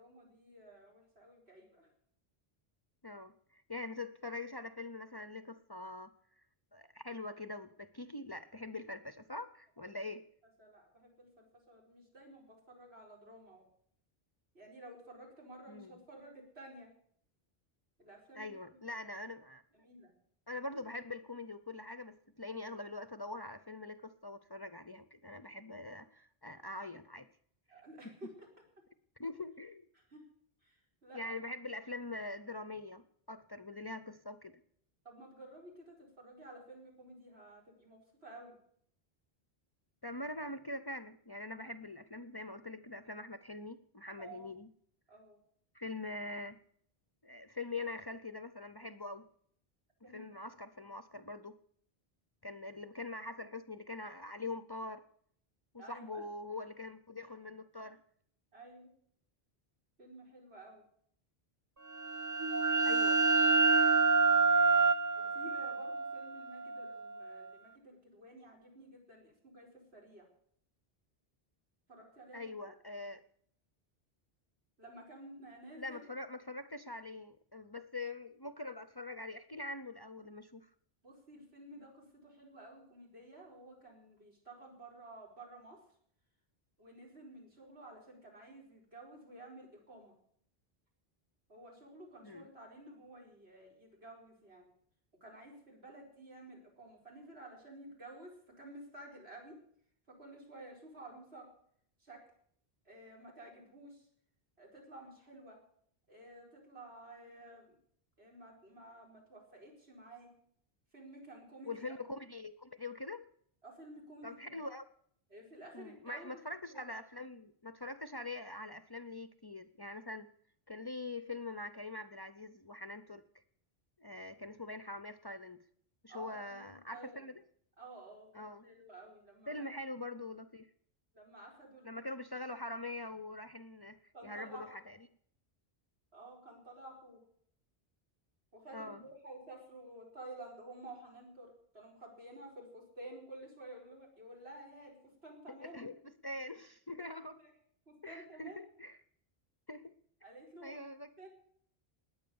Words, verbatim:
الروما دي وحشه قوي كئيبه. اه يعني ما تتفرجيش على فيلم مثلا ليه قصة حلوة كده وتبكيكي، لا تحبي الفرفشة صح ولا ايه؟ فرفشه، لا بحب الفرفشه، مش دايما بتفرج على دراما. يعني لو اتفرجت مره مش مم. هتفرج التانية. الافلام ايوه لا انا الكوميدي انا جميله. انا برضو بحب الكوميدي وكل حاجة، بس تلاقيني اغلب الوقت ادور على فيلم ليه قصة واتفرج عليها وكده. انا بحب آه، اعيط عادي. يعني لا. بحب الافلام الدرامية اكتر واللي ليها قصة وكده. طب ما تجربي كده تتفرجي على فيلم كوميدي هتبقي مبسوطه قوي. طب ما انا بعمل كده فعلا، يعني انا بحب الافلام زي ما قلت لك كده، افلام احمد حلمي ومحمد اه. هنيدي. اه. فيلم آه، فيلم انا يا خالتي ده مثلا بحبه قوي. فيلم معسكر في المعسكر برضو، كان اللي كان مع حسن حسني اللي كان عليهم طار، وصاحبه ايوه. هو اللي كان المفروض ياخد منه الطار. ايوه. فيلم حلو قوي. ايوه. وفي برضه فيلم الماجد الم- لماجد الكدواني عاجبني جدا، اسمه جاي في السريع. اتفرجتي عليه قبل ايوه كده؟ آه لما كان لا ما نازل. اتفرج ما اتفرجتش عليه، بس ممكن ابقى اتفرج عليه. احكي لي عنه الاول لما اشوف. بصي الفيلم ده قصته حلوة قوي كوميدية. هو كان بيشتغل بره بره مصر، ونزل من شغله علشان كان عايز يتجوز ويعمل إقامة. هو شغله كان شرط امم. عليه ان هو ي- يتجوز يعني، وكان عايز في البلد دي يعمل إقامة، فنزل علشان يتجوز، فكان مستعجل قوي. فكل شوية يشوف عروسة شكل آه، ما تعجبهوش، آه، تطلع مش حلوة، آه، تطلع آه، آه، ما ما ما توفقتش معاه. فيلم كان كوميدي والفيلم قوي. كوميدي كوميدي وكده. اه فيلم طب كوميدي حلو جدا. قوي. آه، في الاخر ما ما اتجوز. اتفرجتش على افلام ما اتفرجتش عليه على افلام ليه كتير، يعني مثلا كان ليه فيلم مع كريم عبد العزيز وحنان ترك، آه كان اسمه باين حرامية في تايلاند، مش هو؟ اه حرامية في عارفة الفيلم تايلاند. ده؟ اه اه كان اه حلو قوي فيلم لما حلو برضو ولطيف. لما اخدوا لما كانوا البت. بيشتغلوا حرامية ورايحين كان يهربوا طالع لوحة اخوه. تقريبا. اه كان طالع اخوه. وخدوا اه اللوحة وسافروا تايلاند، هما وحنان ترك كانوا مخبيينها في الفستان، وكل شوية يقول لها يقول لها ايه الفستان تمام. فستان. فستان تمام. قالت له ايوه فاكر. فستان.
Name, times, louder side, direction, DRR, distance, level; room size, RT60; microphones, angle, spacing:
voice 1, 0.0-1.9 10.0-10.1 10.6-13.7 14.5-16.9 18.0-18.8 19.7-20.1 27.7-28.5 29.9-30.2 30.6-31.4 35.0-38.6 44.2-44.5 45.1-45.4 50.0-50.3 55.8-56.2 58.5-58.9 60.0-60.8 65.2-70.3 71.9-72.8 74.8-76.1 81.0-85.8 86.8-90.2 91.5-94.7 95.2-99.6 100.1-101.5 102.0-102.2 102.9-104.1 104.6-105.6 106.1-107.8 108.2-110.3 110.9-111.9 113.6-114.7 115.3-116.4 116.7-116.8 126.1-127.3 127.8-129.8 131.1-131.9 134.1-134.9 136.1-137.2 138.5-145.8 147.4-147.5 147.9-148.6 150.2-150.8 151.2-151.3, right 1 dB, 85° right, -1 dB, 5.1 m, -52 dB
voice 2, 3.0-6.1 6.7-10.2 15.7-15.9 18.3-19.6 20.5-27.3 29.2-29.9 31.1-34.6 40.0-44.7 45.7-46.6 47.2-49.2 50.1-51.6 52.4-55.0 55.7-58.0 62.8-63.2 72.3-73.2 75.8-80.7 92.2-92.5 111.7-113.2 114.2-114.8 115.7-120.3 120.7-123.4 124.0-125.6 126.0-127.4 128.3-128.7 129.5-130.7 131.8-135.0 138.7-139.0 145.6-145.9 146.2-147.4 148.0-149.0 149.7-149.9 150.6-151.1, left 2 dB, 30° left, 10 dB, 0.5 m, -43 dB
sound 1, 61.9-67.4, right 4 dB, 25° right, 0.5 m, -28 dB
20.0 x 8.7 x 7.0 m, 0.64 s
omnidirectional pair, 1.0 m